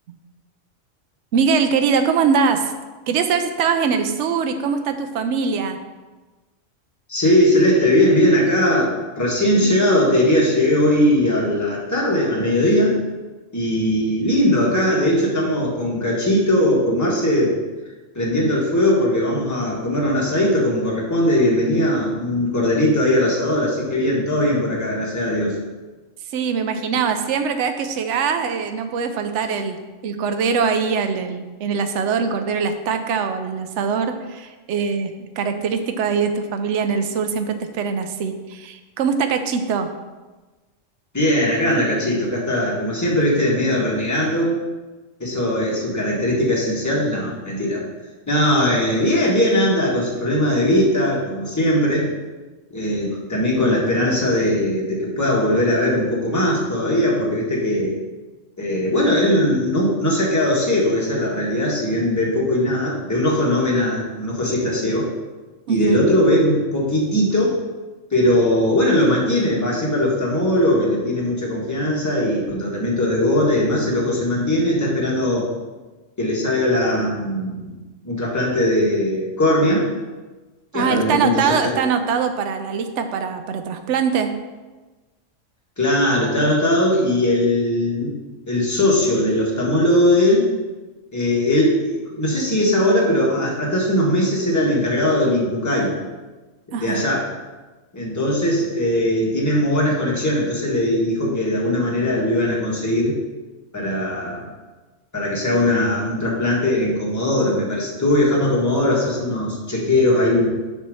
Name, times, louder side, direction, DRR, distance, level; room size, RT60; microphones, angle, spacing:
voice 1, 1.3-2.7 3.1-5.8 26.3-39.9 65.7-66.0 80.7-84.3 96.7-97.0, right 6 dB, 65° right, 7 dB, 0.9 m, -22 dB
voice 2, 7.1-13.0 13.5-17.6 18.1-25.6 41.1-44.6 45.2-47.8 48.3-52.1 52.7-57.9 58.6-65.1 65.7-67.6 68.1-75.5 76.2-77.8 78.0-79.9 80.7-81.7 85.8-88.1 88.5-90.5 91.1-95.9 96.7-97.3 97.9-103.1 103.7-104.5 105.1-110.5, left 1 dB, 15° left, -4 dB, 1.4 m, -19 dB
7.0 x 3.4 x 6.3 m, 1.2 s
omnidirectional pair, 1.4 m